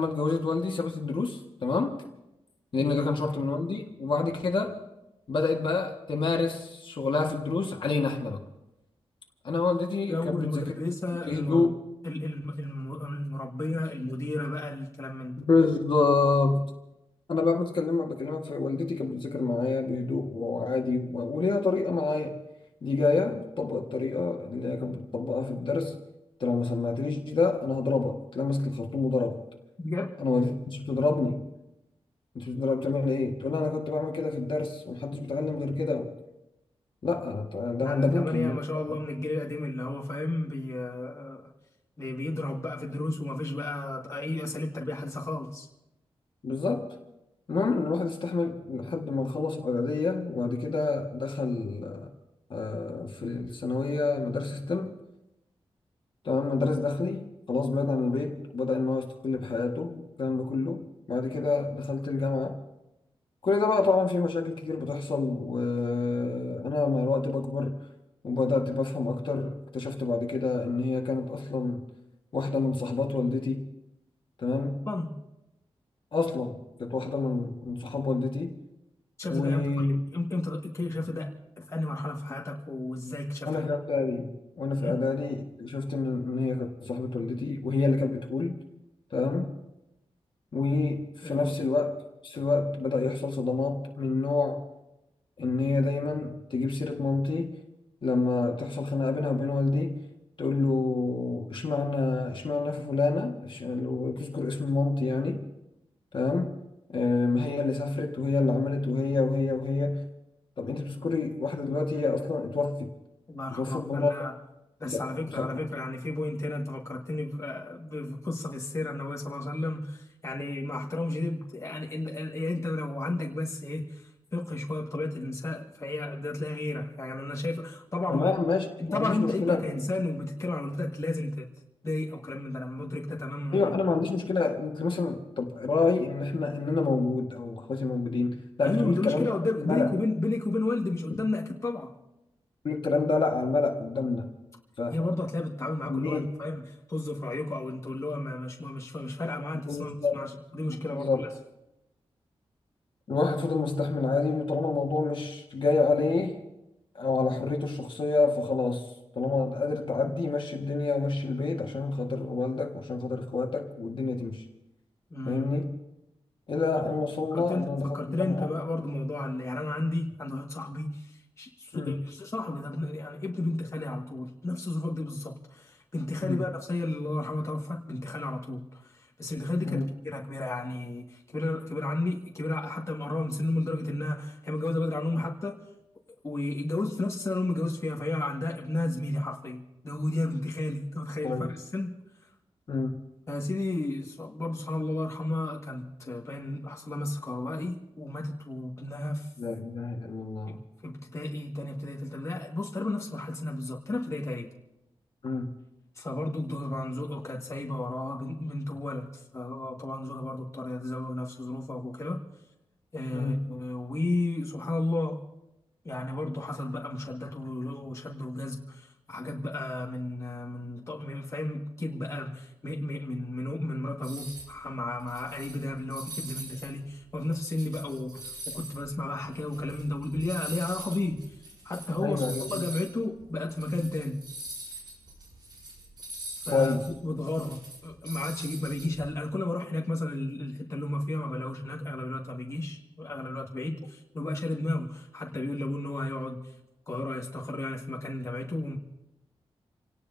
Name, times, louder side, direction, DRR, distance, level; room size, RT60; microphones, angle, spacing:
voice 1, 0.0-2.0 2.7-4.8 5.3-8.4 9.4-10.7 11.3-11.8 15.4-16.7 17.3-22.4 22.8-26.0 26.4-29.4 30.2-31.5 32.4-36.1 37.0-38.6 38.9-39.0 46.4-46.9 47.5-52.1 52.5-54.9 56.2-62.6 63.4-67.8 68.2-71.8 72.3-73.7 74.4-74.8 76.1-78.5 79.3-80.0 83.5-88.5 89.1-89.5 90.5-92.0 92.2-94.6 95.4-97.6 98.0-100.0 100.4-105.5 106.1-106.5 106.9-110.0 110.6-112.9 113.5-114.1 114.9-115.1 115.4-115.6 128.1-129.6 133.5-139.3 139.6-139.9 142.6-144.3 144.8-144.9 145.9-146.3 149.7-150.2 150.9-151.2 153.1-156.4 157.0-164.4 165.3-165.7 166.5-168.5 171.7-172.0 176.2-176.5 179.6-179.9 191.2-191.5 192.7-193.0 199.4-200.6 205.2-205.5 213.1-213.5 232.0-232.6 236.5-236.8, left 3 dB, 55° left, 1 dB, 1.7 m, -28 dB
voice 2, 2.8-3.2 10.1-11.7 12.0-15.4 29.8-30.2 37.8-41.5 42.0-45.7 74.9-75.1 79.2-83.5 84.8-85.0 91.2-91.6 113.3-114.3 114.8-128.3 128.8-131.5 131.8-133.7 138.6-142.0 144.9-151.3 165.1-165.5 167.3-185.6 186.2-189.6 189.8-191.9 193.3-199.3 200.5-200.6 200.8-204.5 206.0-209.1 209.3-212.2 212.9-215.2 215.9-231.2 231.6-234.2 236.5-236.8 237.0-246.4 246.9-248.8, left 2 dB, 30° left, -1 dB, 1.8 m, -33 dB
sound 1, 224.0-224.5 225.0-226.7 227.1-232.9 233.2-233.3 233.5-239.0, right 1 dB, 45° right, 6.8 m, -42 dB
29.0 x 18.0 x 2.7 m, 0.90 s
wide cardioid pair, 165°, 10 cm